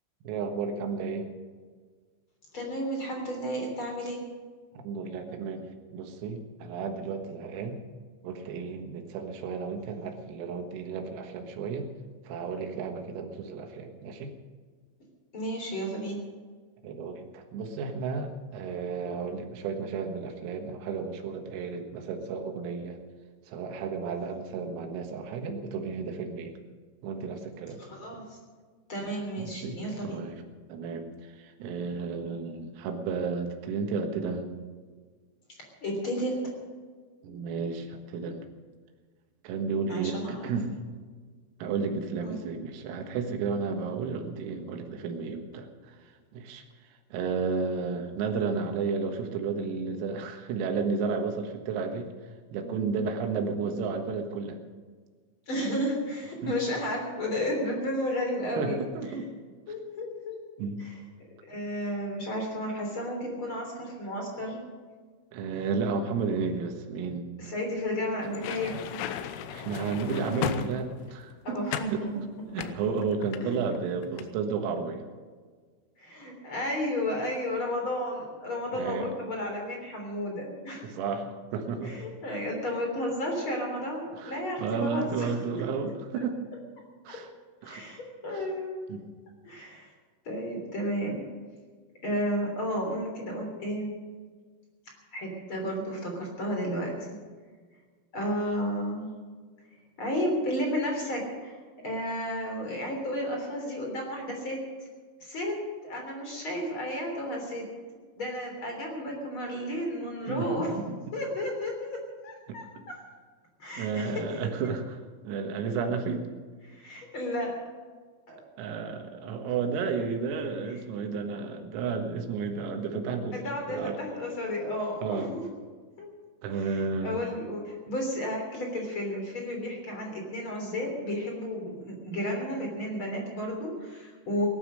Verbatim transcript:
ايه اخبارك؟ عامله ايه؟ تمام، الحمد لله. انت عامل ايه؟ الحمد لله تمام. بصي، انا قاعد دلوقتي زهقان. قلت ايه نتسلى شويه انا وانت، انا عارف ان انا وانت لينا في الافلام شويه. فهقول لك لعبه كده بخصوص الافلام، ماشي؟ ماشي، يلا بينا. حلو جدا. بص، احنا آه هقول لك شويه مشاهد من الافلام او حاجه مشهوره اتقالت، مثلا سواء اغنيه، سواء حاجه معلقه مثلا مع الناس او حاجه، وتقولي لي ده فيلم ايه. وانت نفس الكلام. خلاص، تمام ماشي، ماشي يلا بينا. طيب. تمام. آه، حابه تبتدي انت ولا ابتدي انا؟ ابتدي انت. ماشي هبتدي انا. كان بيقول ايه؟ عشان اعرف. هقول لك بتتلعب مم. ازاي، ماشي؟ هتحس كده وانا بقول انت ايه، اقول لك ده فيلم ايه وبتاع. ماشي. آه نادرا عليا لو شفت الواد اللي, ز... اللي علمني زرع بصل في الترعه دي، لكون ذابح ارنب وموزعه على البلد كلها. مش عارفه، ده ده فيلم غريب قوي ده. آه مش عارفه، حاسه ممكن يكون عسكر في المعسكر. آه لا، هو محمد هنيدي، بس مين؟ صعيدي في الجامعه الامريكيه. احنا هنجيب الاعمال كلها. اه. هو هو كان طالع ب- باستاذ لغه عربيه. ايوه ايوه، رمضان رمضان مبروك ايوه ابو العالمين حموده. صح. أيوة. انت ما بتهزرش يا رمضان؟ لا يا اختي والله كنت بهزر. بهزر اهو. ايوه. طيب تمام. اه آه، ممكن اقول ايه؟ حتة برضو افتكرتها دلوقتي. آه عيب لم نفسك. آه عيب تقولي الألفاظ دي قدام واحدة ست. ست؟ أنا مش شايف آياتها ست. ده أنا أبقى جنبك مارلين مونرو. آه، الأنيس عنفي. لا. آه، هو ده ده اسمه ايه ده؟ لا ده اسمه ايه ده؟ عبد الفتاح ده القصري، عبد انا عارف. الفتاح القصري، اه. اه. آه، أقول بص أحكي لك الفيلم الفيلم بيحكي عن اتنين عزاب بيحبوا جيرانهم، اتنين بنات برضو.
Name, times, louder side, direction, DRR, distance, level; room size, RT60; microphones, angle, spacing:
voice 1, 0.3-1.3 4.8-7.8 8.2-11.9 12.3-14.3 16.8-23.0 23.5-26.5 27.0-27.8 28.1-28.2 29.4-30.4 30.7-34.5 37.2-38.5 39.4-40.8 41.6-46.0 46.3-46.6 47.1-52.1 52.5-54.6 56.4-56.6 58.6-59.3 60.6-60.8 65.3-67.3 69.5-71.6 71.9-72.2 72.5-75.0 78.7-79.1 80.8-82.0 84.1-86.5 87.1-87.3 87.6-88.0 88.3-88.5 88.9-89.0 98.2-98.3 110.3-111.2 112.5-112.8 113.8-116.3 118.6-123.4 123.7-124.0 125.0-125.3 126.4-127.2, right 5 dB, 90° right, 4 dB, 4.2 m, -32 dB
voice 2, 2.5-4.2 15.3-16.2 27.9-28.2 28.9-30.2 35.8-36.5 39.9-40.5 42.2-42.4 55.5-58.8 59.1-59.2 59.7-60.3 60.8-60.9 61.4-64.6 67.4-68.9 71.4-72.2 72.5-72.6 73.4-73.5 76.0-80.8 81.8-85.6 86.2-86.3 87.6-88.8 89.4-89.9 90.2-91.2 92.0-93.9 95.1-97.0 98.1-99.1 100.0-101.6 101.8-104.6 105.2-107.7 108.1-110.7 111.1-113.0 113.6-114.1 116.7-117.5 118.3-118.4 123.3-125.5 126.0-126.1 126.5-134.4, equal, 30° left, 1 dB, 3.4 m, -32 dB
Transport truck roll up door open - close edited, 68.2-71.2 71.7-72.0 72.6-73.8 74.0-74.3, left 10 dB, 85° left, 3.4 m, -35 dB
18.0 x 12.0 x 6.4 m, 1.5 s
omnidirectional pair, 5.9 m